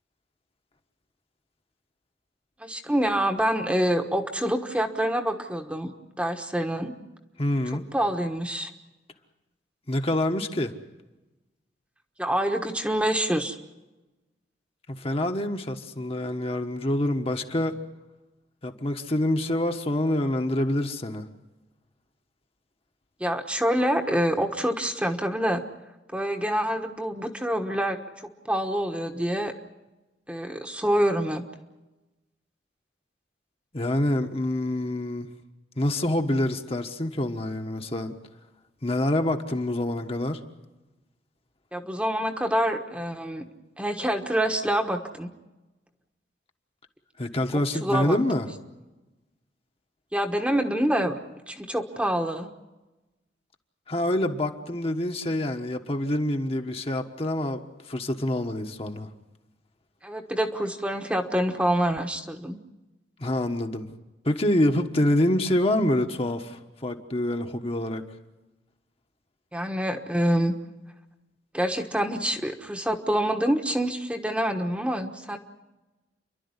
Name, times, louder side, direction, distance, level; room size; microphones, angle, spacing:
voice 1, 2.6-5.9 6.2-6.9 7.9-8.7 12.2-13.6 23.2-25.6 26.1-28.0 28.5-29.5 30.3-31.5 41.7-43.5 43.8-45.3 47.5-48.2 50.1-51.1 51.5-52.5 60.0-62.6 69.5-70.5 71.5-75.4, right 1 dB, 5° right, 1.2 m, -26 dB
voice 2, 7.4-7.8 9.9-10.7 14.9-17.8 18.6-21.2 33.7-35.3 35.8-38.1 38.8-40.4 47.2-48.5 53.9-57.6 57.9-59.1 63.2-63.9 64.2-68.0, left 1 dB, 30° left, 1.4 m, -26 dB
30.0 x 12.0 x 9.8 m
head